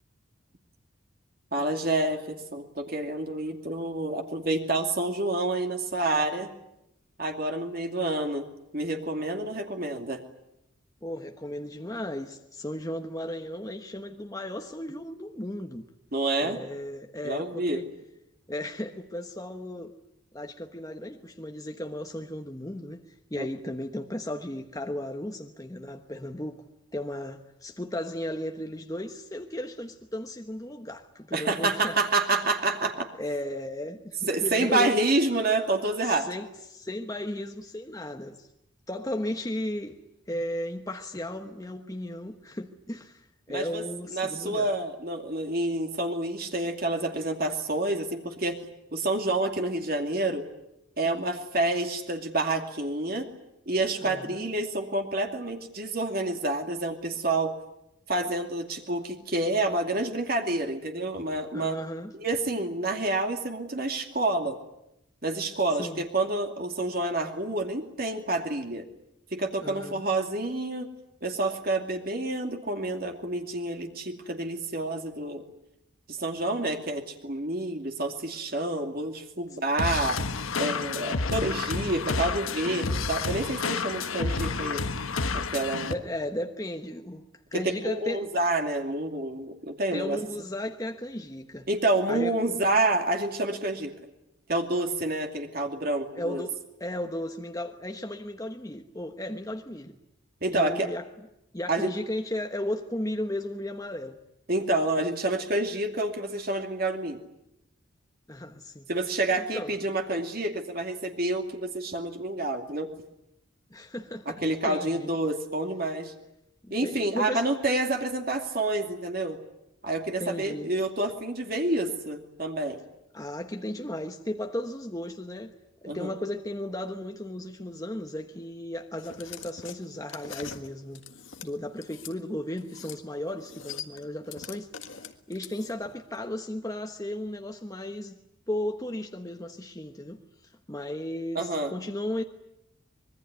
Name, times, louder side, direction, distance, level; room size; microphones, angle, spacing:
voice 1, 1.5-6.5 7.2-8.5 8.7-10.2 16.1-16.6 17.2-17.8 23.4-23.5 31.3-33.1 34.3-36.3 43.5-43.8 44.1-48.6 48.9-50.4 51.0-53.3 53.7-57.5 58.1-61.7 62.1-64.6 65.2-68.8 69.3-70.9 71.2-75.4 76.1-80.2 80.6-84.8 85.3-86.0 87.5-90.2 91.7-93.9 94.5-96.4 100.4-100.9 101.7-101.9 104.5-107.2 108.9-112.9 114.3-116.1 116.7-119.4 119.8-122.8 125.9-126.1 141.3-141.7, right 2 dB, 45° right, 2.5 m, -28 dB
voice 2, 11.0-15.9 16.4-17.9 18.5-19.9 20.3-23.0 23.3-26.6 26.9-32.0 33.2-34.9 36.0-38.5 38.9-40.0 40.3-44.7 54.0-54.4 61.5-62.1 65.7-66.0 69.6-70.1 80.8-81.2 85.8-88.3 89.9-91.7 92.1-92.4 96.1-100.0 100.5-101.1 101.5-104.2 108.3-108.9 109.5-109.7 113.7-115.2 116.6-117.4 120.2-120.7 123.1-125.5 125.8-131.0 131.4-135.0 135.3-138.2 138.5-142.2, left 1 dB, 15° left, 1.1 m, -35 dB
sound 1, 79.8-85.9, left 4 dB, 90° left, 1.3 m, -30 dB
sound 2, 129.0-132.2 132.6-133.0 133.3-135.9, left 7 dB, 75° left, 1.7 m, -43 dB
25.5 x 22.0 x 9.6 m
head